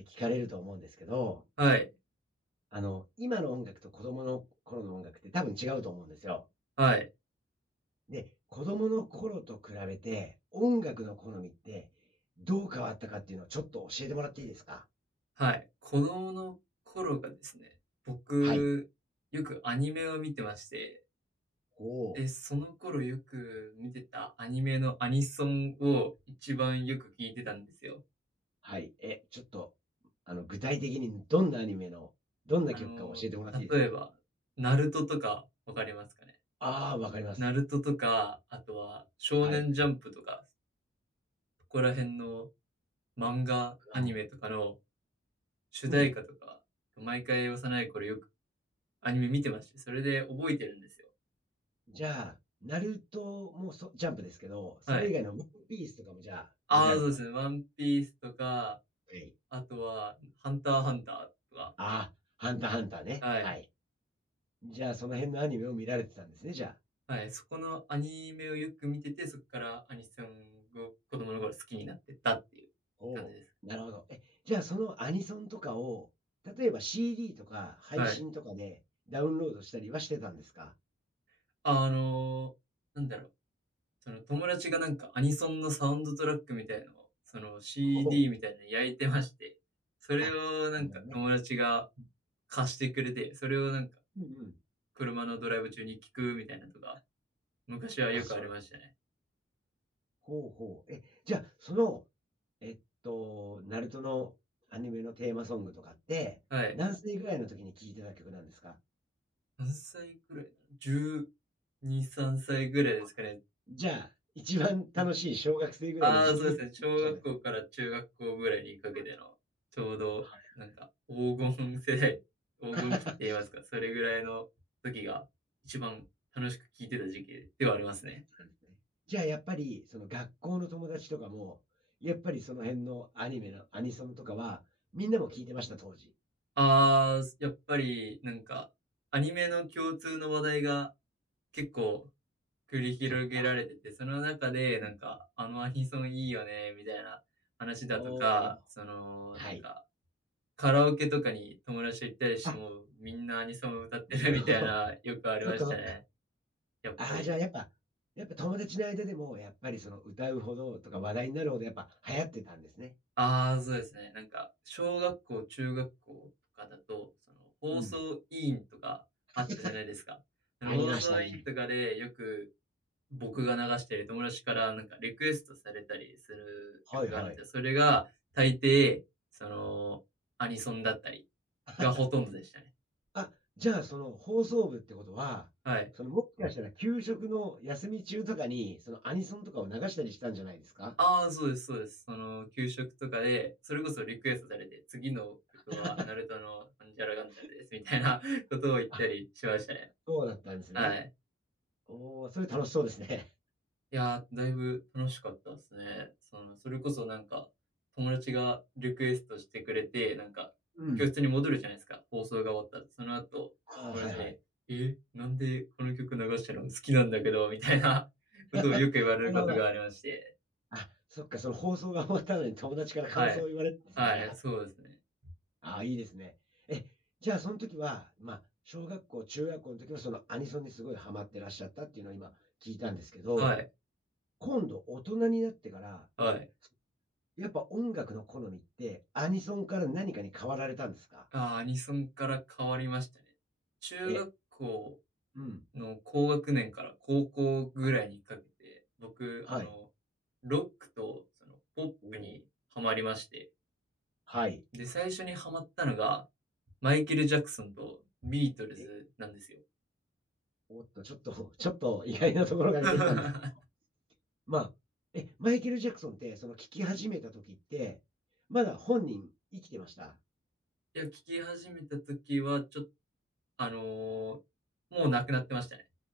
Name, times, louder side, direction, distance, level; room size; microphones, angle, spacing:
voice 1, 0.0-1.4 2.7-6.4 8.1-8.3 8.5-11.8 12.4-14.8 18.4-18.6 21.8-22.2 28.6-29.7 30.3-32.1 32.5-33.7 36.6-37.4 39.4-39.6 43.9-44.1 45.9-46.1 51.9-52.3 52.6-56.5 56.7-57.0 59.1-59.3 61.8-62.1 62.4-63.6 64.6-66.7 73.0-73.3 73.6-74.0 74.5-76.1 76.4-78.8 79.1-80.7 87.9-88.2 90.2-90.3 90.7-91.2 94.2-94.5 98.1-98.5 100.3-101.0 101.3-102.0 102.6-102.8 103.0-104.3 104.7-106.4 106.7-108.8 113.7-114.1 114.4-116.5 117.0-117.2 120.2-120.4 122.7-123.4 128.4-128.5 129.1-131.5 132.0-134.6 134.9-136.1 143.1-143.5 147.9-148.5 149.3-149.6 152.4-152.5 154.1-154.7 155.4-155.9 157.0-157.6 158.2-162.9 167.7-168.0 169.4-169.7 170.6-171.4 176.9-177.4 181.7-181.9 183.1-183.3 183.6-185.5 186.0-190.9 195.7-196.1 197.3-197.5 200.1-200.9 201.9-203.3 210.8-211.1 213.7-214.3 218.5-218.8 219.2-219.6 220.7-220.8 221.1-224.2 225.6-226.3 226.7-226.8 227.2-228.4 228.7-232.3 232.6-233.5 234.4-236.0 237.4-241.3 244.0-244.2 245.3-245.6 249.4-249.7 252.0-252.3 254.3-254.6 260.7-263.2 264.5-264.7 265.1-268.0 268.5-270.1, equal, 30° right, 0.6 m, -36 dB
voice 2, 1.6-1.9 6.8-7.0 15.4-16.5 16.9-17.7 18.1-18.8 19.3-21.0 22.1-26.1 26.4-28.0 32.7-33.2 33.7-34.1 34.6-35.4 35.7-36.0 37.4-38.4 38.7-40.4 41.7-42.5 43.2-44.7 45.7-46.1 46.4-46.6 47.0-48.2 49.0-49.6 49.9-50.9 54.9-55.1 56.7-58.8 59.5-61.3 61.5-61.7 63.2-63.5 67.1-72.0 72.2-72.4 73.1-73.4 78.0-78.2 81.6-82.5 82.9-83.3 84.1-86.8 87.3-89.5 90.1-92.0 92.5-93.9 95.0-97.0 97.7-98.7 106.5-106.8 109.6-110.5 110.8-111.2 111.8-113.4 116.0-119.3 119.8-120.2 120.6-120.7 121.1-122.2 122.6-122.9 123.2-123.4 123.7-124.4 124.8-125.2 125.7-126.0 126.4-128.2 136.6-138.6 139.1-140.9 141.5-142.1 142.7-147.2 147.6-149.8 150.6-156.0 156.8-157.3 163.2-166.3 166.6-167.1 167.6-169.0 169.4-169.9 170.6-172.5 173.1-175.4 175.6-176.8 177.1-177.3 177.5-178.0 178.3-179.0 179.4-180.0 180.4-181.2 181.8-182.6 185.6-185.9 191.0-195.3 195.7-199.9 200.7-201.1 203.9-206.1 206.3-207.4 208.0-210.5 211.0-213.5 213.9-214.3 214.7-218.0 218.3-220.3 223.1-223.4 224.0-224.9 233.4-233.6 236.2-236.4 241.3-243.1 243.8-244.3 244.6-244.9 245.7-249.8 250.4-250.7 251.0-251.2 251.8-252.4 252.8-253.4 254.7-256.2 256.8-258.0 258.2-259.6 262.8-263.3 270.9-272.8 273.6-274.4 274.9-275.7, right 1 dB, 60° right, 1.0 m, -32 dB
2.3 x 2.1 x 2.8 m
head